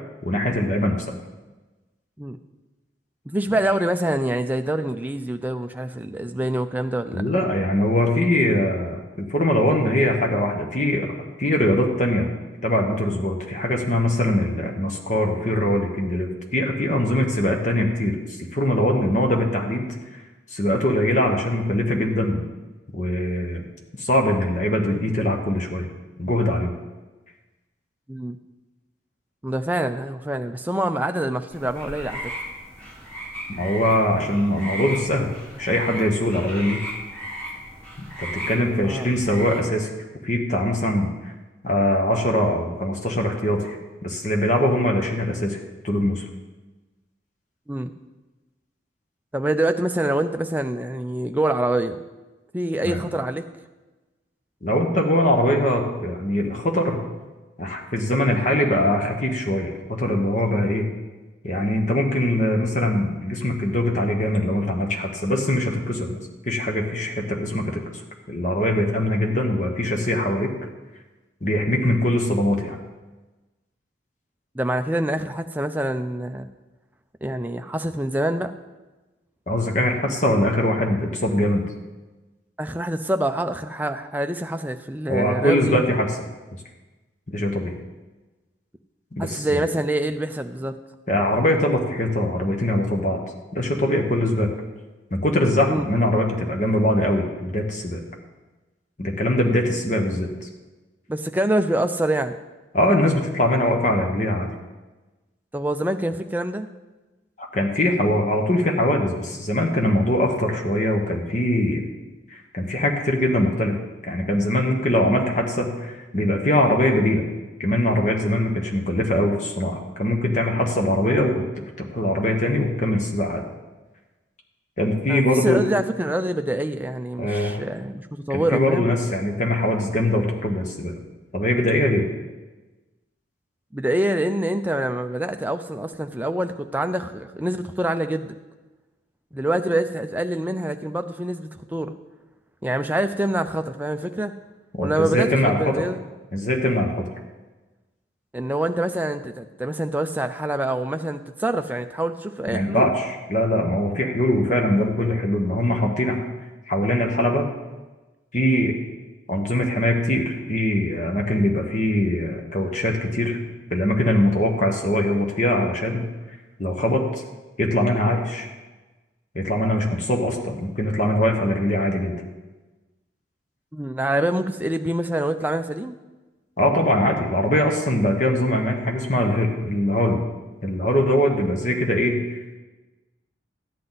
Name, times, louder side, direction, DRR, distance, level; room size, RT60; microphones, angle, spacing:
voice 1, 0.2-0.9 7.1-12.3 12.6-18.2 18.5-20.2 20.5-22.4 22.9-23.7 24.0-25.9 26.2-26.7 33.5-35.3 35.6-36.8 38.2-39.9 40.2-41.3 41.6-43.8 44.0-45.6 45.8-46.2 52.8-53.0 54.6-57.0 57.6-60.9 61.4-66.2 66.5-67.8 68.3-70.5 71.4-72.8 79.5-81.7 85.1-86.1 87.3-87.8 89.1-89.6 91.1-93.2 93.5-94.5 95.1-98.0 99.0-100.5 102.7-104.5 107.4-111.8 112.3-113.8 114.0-117.2 117.6-121.4 121.8-123.4 124.8-125.6 127.2-127.6 128.3-130.9 131.3-132.0 144.8-145.8 146.3-146.9 152.5-156.2 156.7-157.5 158.3-158.7 159.3-163.4 163.7-166.1 166.6-167.0 167.6-168.5 169.3-172.2 176.6-180.2 180.6-182.2, left 1 dB, 40° left, 2 dB, 1.3 m, -22 dB
voice 2, 3.3-7.2 28.1-28.4 29.4-32.2 34.2-34.3 38.8-39.1 47.7-47.9 49.3-52.0 52.5-53.4 71.8-72.0 74.5-76.5 77.2-78.5 82.6-85.9 89.2-90.8 95.7-95.9 101.1-102.3 105.5-106.7 125.1-128.9 133.7-138.3 139.3-141.9 142.6-144.3 144.8-146.0 148.3-152.9 173.7-175.9, right 1 dB, 10° right, 6 dB, 0.5 m, -25 dB
sound 1, 31.5-39.6, equal, 5° left, 1.7 m, -35 dB
13.5 x 9.6 x 4.0 m, 1.1 s
head